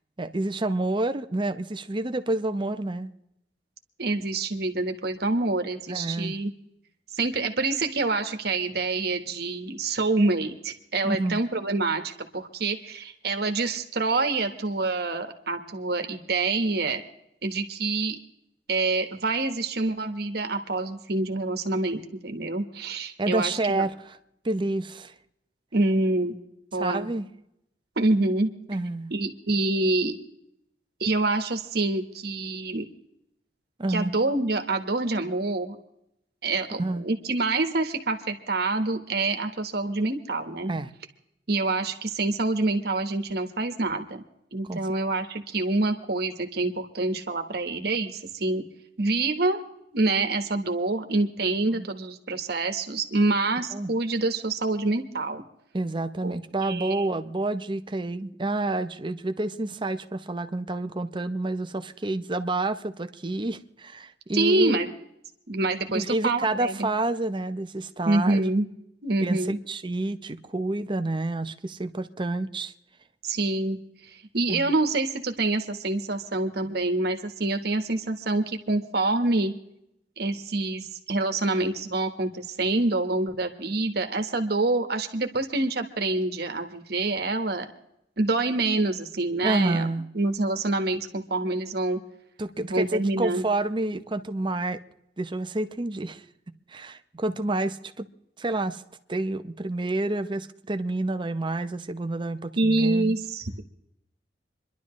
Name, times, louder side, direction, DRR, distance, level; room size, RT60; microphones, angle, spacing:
voice 1, 0.2-3.1 5.9-6.4 11.0-11.4 23.2-23.9 24.4-25.1 26.8-27.3 28.7-29.1 33.8-34.1 36.8-37.0 40.7-40.9 44.7-44.8 51.7-51.9 53.7-53.9 55.7-64.8 65.9-68.5 69.2-69.4 69.7-72.7 74.5-74.7 89.4-90.1 92.4-94.8 95.2-96.2 96.7-98.1 98.4-98.8 99.1-103.1, right 2 dB, 25° right, 9 dB, 0.8 m, -29 dB
voice 2, 4.0-6.5 7.1-17.0 17.4-18.2 18.7-23.9 25.7-26.4 26.7-27.1 28.0-28.5 29.1-30.2 31.0-32.8 33.9-35.7 36.4-40.7 41.5-44.2 44.5-48.6 49.0-49.6 49.9-55.4 56.2-56.3 56.6-57.1 64.3-64.9 65.5-66.9 68.0-68.7 69.0-69.6 73.2-73.8 74.0-79.5 80.2-87.7 88.2-89.9 90.1-92.0 92.7-93.4 102.6-103.6, right 2 dB, 60° right, 6 dB, 1.4 m, -26 dB
27.5 x 11.5 x 3.2 m, 0.81 s
head